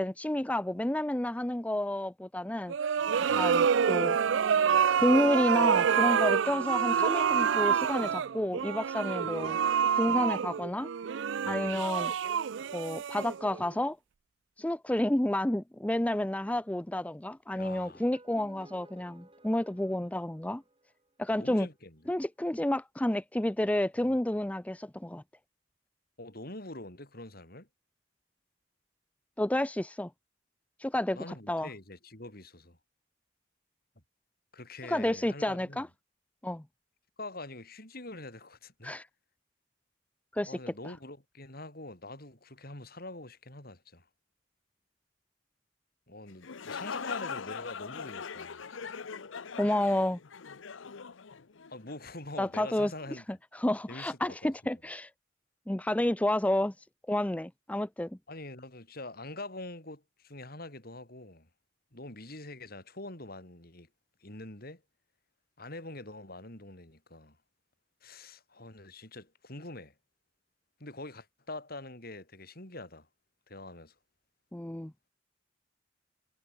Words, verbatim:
취미가 뭐 맨날 맨날 하는 거보다는 한 그 공휴일이나 그런 거를 껴서 한 삼 일 정도 시간을 잡고 이 박 삼 일 뭐 등산을 가거나 아니면 뭐 바닷가 가서 스노클링만 맨날 맨날 하고 온다던가 아니면 국립공원 가서 그냥 동물도 보고 온다던가 약간 좀 큼직큼직한 액티비티를 드문드문하게 했었던 것 같아. 어, 너무 부러운데 그런 삶을? 너도 할 수 있어. 휴가 내고 나는 갔다 와. 못해 이제 직업이 있어서. 휴가 낼 수 그렇게 있지 하려면 않을까? 어, 휴가가 아니고 휴직을 해야 될 것 같은데? 그럴 수 어, 근데 너무 있겠다. 부럽긴 하고 나도 그렇게 한번 살아보고 싶긴 하다 진짜. 어, 근데 상상만 해도 내가 너무 재밌어. 고마워. 아, 뭐 고마워. 나 내가 다도 상상한 재밌을 아니 것 근데 같아서. 음, 반응이 좋아서 고맙네. 아무튼 아니 나도 진짜 안 가본 곳 중에 하나기도 하고 너무 미지 세계잖아. 초원도 많이 있는데 안 해본 게 너무 많은 동네니까. 어, 근데 진짜 궁금해. 근데 거기 갔다 왔다는 게 되게 신기하다. 대화하면서. 음,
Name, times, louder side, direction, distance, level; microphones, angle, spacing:
voice 1, 0.0-2.7 3.3-4.2 5.0-9.6 10.0-10.9 11.5-12.1 12.7-14.0 14.6-20.6 21.2-21.7 22.1-25.2 29.4-30.1 30.8-31.7 34.9-35.9 36.4-36.6 38.8-39.1 40.3-40.6 49.6-50.2 52.4-52.9 53.5-55.1 55.7-56.7 57.1-58.1 74.5-74.9, left 1 dB, 5° left, 0.5 m, -30 dB
sound 1, 2.7-13.7, right 7 dB, 70° right, 0.4 m, -27 dB
voice 2, 3.3-3.6 9.2-9.6 11.4-11.9 17.5-18.1 21.3-22.1 24.0-24.2 26.2-27.7 31.1-32.8 34.5-35.9 37.2-39.0 40.5-44.0 46.1-48.6 51.7-53.2 53.9-54.5 58.3-61.5 61.9-63.9 64.2-64.8 65.6-67.4 68.0-69.9 70.8-73.1 73.5-73.9, left 2 dB, 50° left, 5.8 m, -45 dB
sound 2, 17.9-21.1, right 1 dB, 30° right, 7.0 m, -57 dB
sound 3, 46.3-52.0, left 6 dB, 85° left, 0.8 m, -41 dB
head